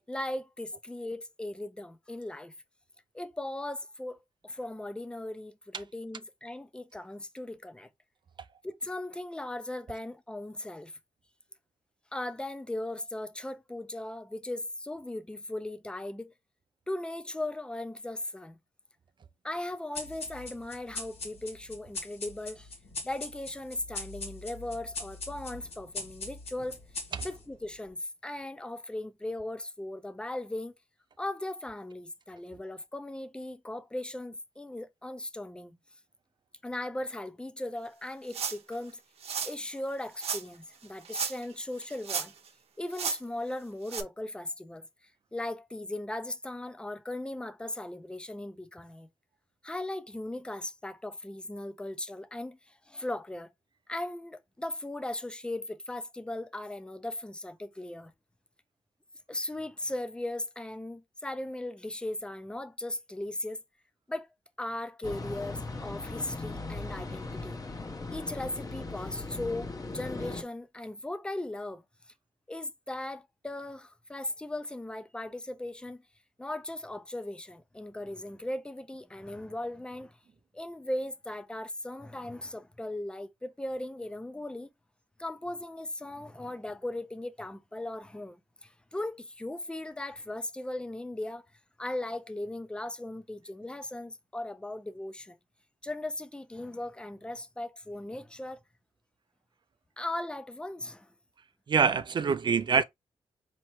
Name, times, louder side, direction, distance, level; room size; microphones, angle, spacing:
voice 1, 0.1-2.5 3.1-7.9 8.6-11.0 12.1-16.3 16.9-18.6 19.4-22.7 23.0-26.8 27.2-30.7 31.2-35.8 36.6-39.0 39.4-42.3 42.8-44.9 45.3-49.1 49.6-53.5 53.9-58.1 59.3-63.6 64.1-64.3 64.6-67.6 68.1-71.8 72.5-76.0 76.4-80.2 80.5-84.7 85.2-91.5 91.8-95.4 95.8-98.6 100.0-101.1, left 1 dB, 10° left, 0.6 m, -38 dB
sound 1, 19.9-27.7, left 3 dB, 75° left, 1.5 m, -41 dB
sound 2, 38.3-38.7 39.2-39.6 40.2-40.4 41.0-41.5 41.8-42.5 42.9-43.2 43.9-44.0, right 6 dB, 75° right, 0.8 m, -34 dB
sound 3, 65.0-70.4, left 3 dB, 35° left, 0.9 m, -38 dB
voice 2, 101.7-102.8, right 6 dB, 45° right, 0.4 m, -25 dB
4.4 x 3.0 x 3.0 m
cardioid pair, 100°, 10 cm